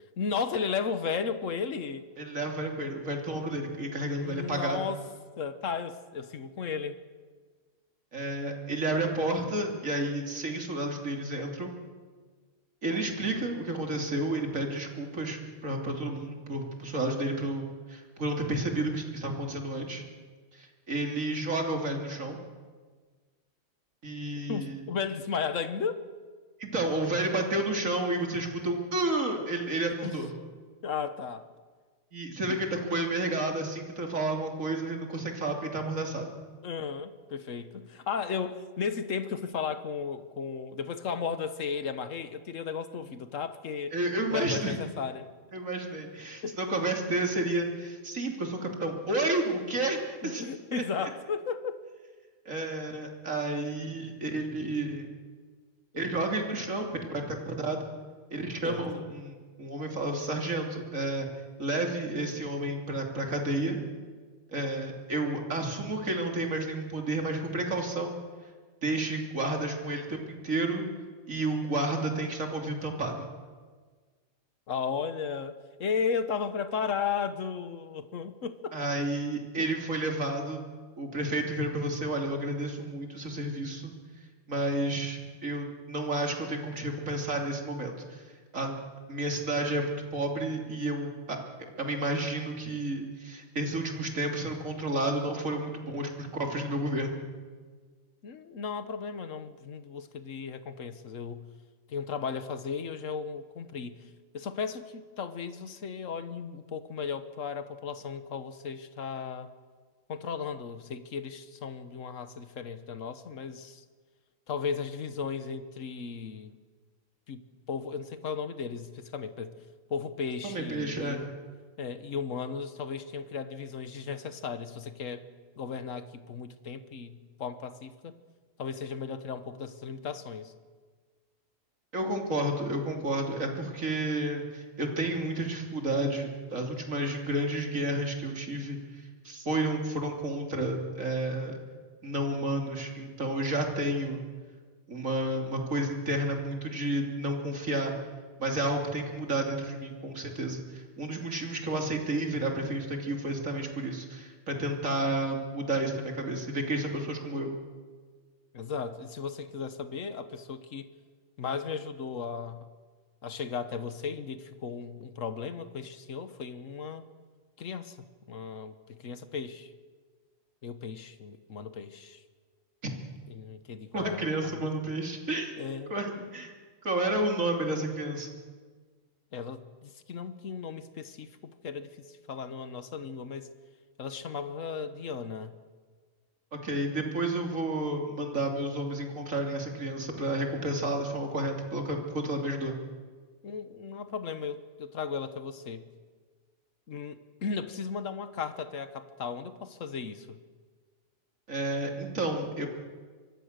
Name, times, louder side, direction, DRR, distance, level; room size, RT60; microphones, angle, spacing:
voice 1, 0.2-2.1 4.2-5.0 5.4-7.0 24.5-26.0 30.0-30.2 30.8-31.4 32.5-32.6 36.6-44.0 44.3-45.3 46.4-46.6 50.2-51.8 58.6-59.1 74.7-78.8 79.6-79.7 98.2-101.5 101.9-104.1 104.3-109.5 110.1-113.8 114.5-116.6 117.3-119.5 119.9-121.3 121.8-125.3 125.6-128.1 128.6-130.5 158.5-160.9 161.4-162.6 163.2-167.0 167.6-168.0 168.3-169.7 170.6-172.2 173.3-174.6 175.6-175.9 179.3-183.5 184.0-185.5 193.4-195.8 196.9-200.4, left 6 dB, 70° left, 10 dB, 1.5 m, -35 dB
voice 2, 2.2-4.8 8.1-11.7 12.8-20.0 20.6-22.4 24.0-24.8 26.6-30.3 32.1-36.3 43.9-44.8 45.5-50.4 50.7-50.8 52.5-55.1 55.9-57.8 58.3-61.3 61.6-63.8 64.5-68.2 68.8-70.9 71.3-73.3 78.7-80.6 81.0-83.9 84.5-88.2 88.5-88.8 89.1-91.4 91.8-97.2 120.4-121.2 131.9-138.8 139.3-141.6 142.0-144.2 144.9-147.9 148.4-157.5 172.8-172.9 173.9-175.5 175.9-176.5 176.8-178.3 186.6-192.7 201.5-202.7, right 1 dB, 75° right, 2 dB, 3.4 m, -31 dB
24.5 x 23.5 x 6.6 m, 1.5 s
omnidirectional pair, 1.4 m